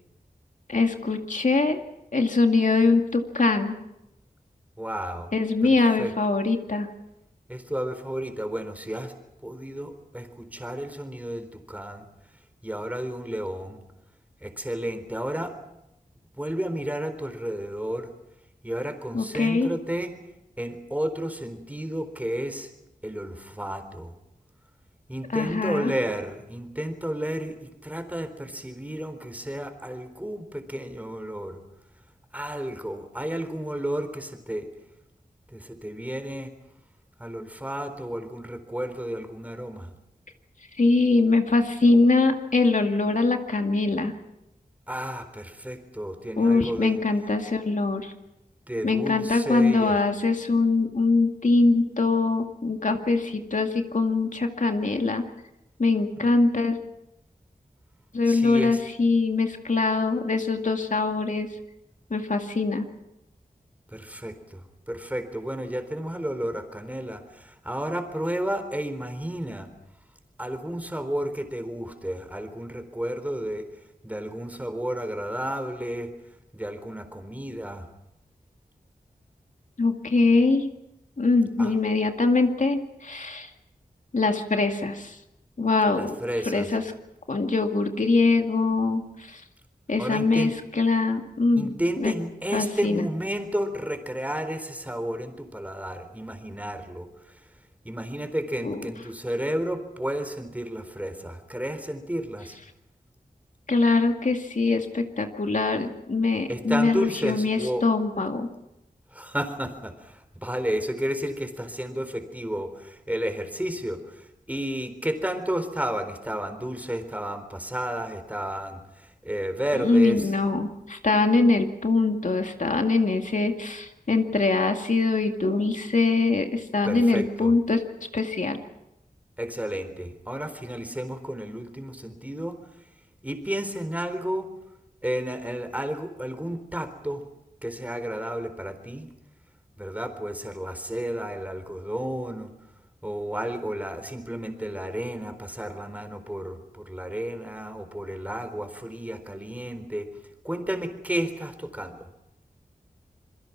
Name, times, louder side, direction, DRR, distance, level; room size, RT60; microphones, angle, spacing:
voice 1, 0.7-1.8 2.1-3.8 5.3-6.9 19.1-19.7 25.3-25.9 40.8-44.1 46.4-48.1 48.8-55.2 55.8-56.8 58.1-61.5 62.1-62.9 79.8-80.7 81.2-83.5 84.1-85.2 85.6-86.2 86.5-86.8 87.3-89.4 89.9-91.7 92.0-92.1 92.5-93.1 98.6-98.8 103.7-108.5 119.7-127.8 128.1-128.6, left 3 dB, 55° left, 5 dB, 2.2 m, -23 dB
voice 2, 4.8-5.3 6.0-6.1 7.5-9.2 9.4-12.0 12.6-13.8 14.4-15.6 16.4-18.1 18.6-20.1 20.6-22.7 23.0-24.2 25.1-31.6 32.3-34.7 35.5-36.5 37.2-39.9 44.9-47.0 48.7-49.9 56.1-56.3 58.3-58.8 63.9-69.7 70.4-73.7 74.0-76.1 76.5-77.9 81.6-81.7 85.9-86.7 90.0-90.5 91.6-97.4 97.8-102.6 106.5-107.9 109.1-120.3 126.9-127.5 129.4-132.6 133.2-134.5 135.0-137.2 137.6-139.1 139.8-142.5 143.0-150.1 150.4-152.1, equal, 10° right, 8 dB, 3.9 m, -32 dB
27.5 x 22.5 x 5.9 m, 0.87 s
wide cardioid pair, 70°, 15 cm